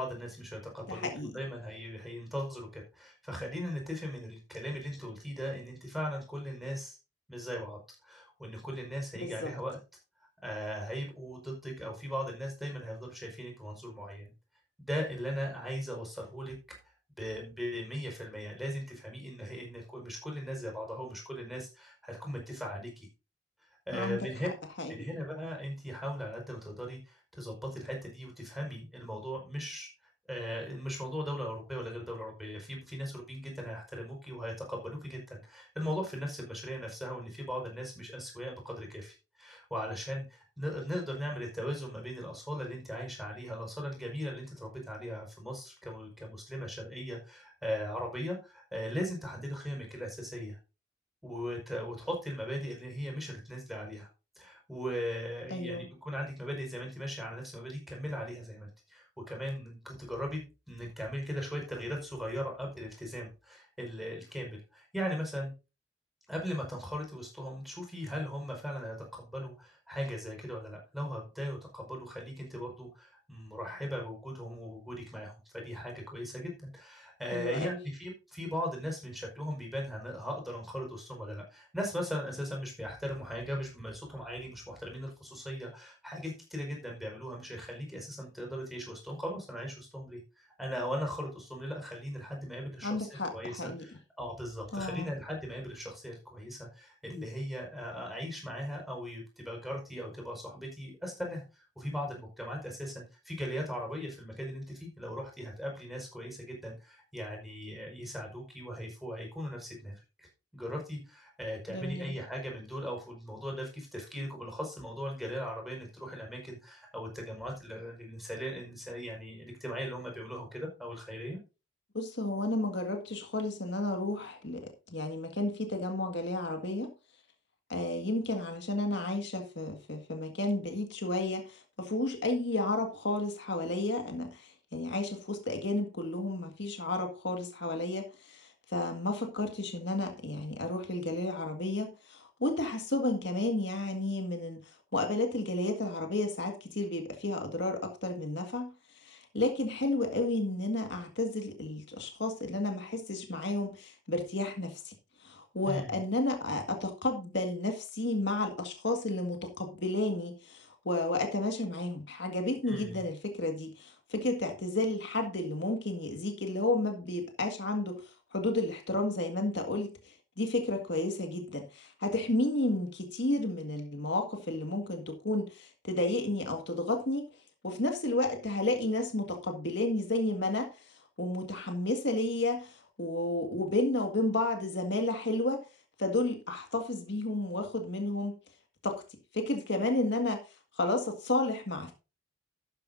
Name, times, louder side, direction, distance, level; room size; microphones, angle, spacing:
voice 1, 0.0-7.0 7.3-9.8 10.4-14.3 14.8-16.6 17.2-23.1 23.9-24.5 24.9-29.9 30.3-50.6 51.2-54.1 54.4-65.5 66.3-110.3 110.5-121.4 155.7-155.9 162.7-163.0, equal, ahead, 5.1 m, -39 dB
voice 2, 0.9-1.3 9.2-9.5 23.9-24.2 24.8-25.1 55.5-55.9 77.3-77.8 92.8-93.8 94.7-95.1 111.7-112.2 121.9-126.9 127.7-148.7 149.0-154.9 155.2-168.0 168.3-169.9 170.4-177.3 177.6-180.7 181.2-185.7 186.0-188.4 188.8-189.0 189.3-190.4 190.8-191.9, left 2 dB, 65° left, 1.8 m, -32 dB
12.5 x 9.9 x 2.7 m
head